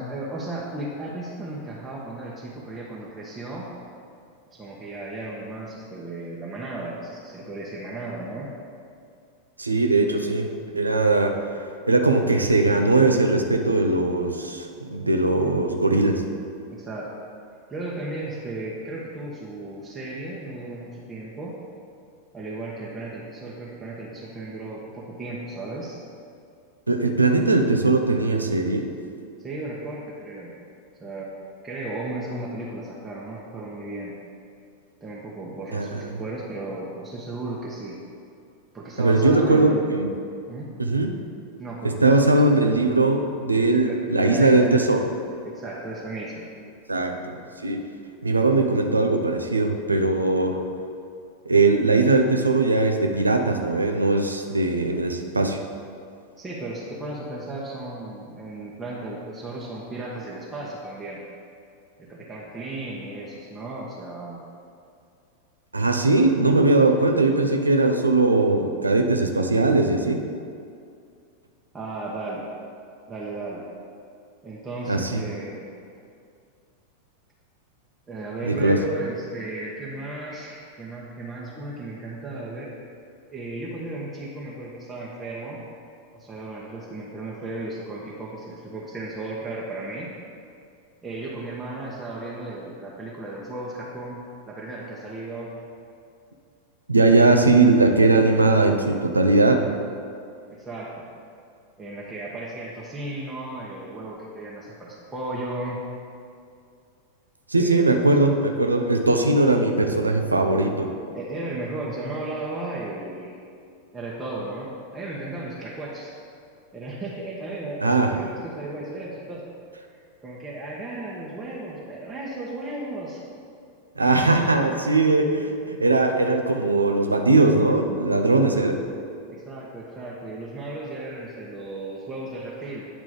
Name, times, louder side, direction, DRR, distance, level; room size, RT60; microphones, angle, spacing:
voice 1, 0.0-3.7 4.5-8.5 16.7-17.1 17.7-21.6 22.3-26.0 29.4-30.5 31.0-31.3 31.6-34.1 35.0-38.0 38.7-39.8 40.5-40.7 41.6-42.6 43.6-44.8 45.4-46.5 56.4-61.2 62.0-64.4 71.7-72.5 73.1-73.6 74.4-75.7 78.1-82.7 83.3-85.7 86.1-90.1 91.0-95.5 100.5-101.0 101.8-105.8 107.5-108.0 111.1-113.3 113.9-116.1 116.7-119.5 120.2-123.2 129.3-132.9, right 2 dB, 15° right, -5 dB, 1.0 m, -35 dB
voice 2, 9.6-11.4 11.9-16.2 26.9-28.9 35.7-36.2 39.0-40.1 40.8-41.2 41.8-45.0 46.9-47.9 48.2-50.6 51.5-55.6 65.7-70.2 74.9-75.2 78.4-78.8 96.9-99.7 107.5-110.9 117.8-118.1 124.0-128.8, right 2 dB, 80° right, 5 dB, 0.6 m, -20 dB
9.3 x 3.7 x 4.9 m, 2.3 s
figure-of-eight pair, 90°, 0 cm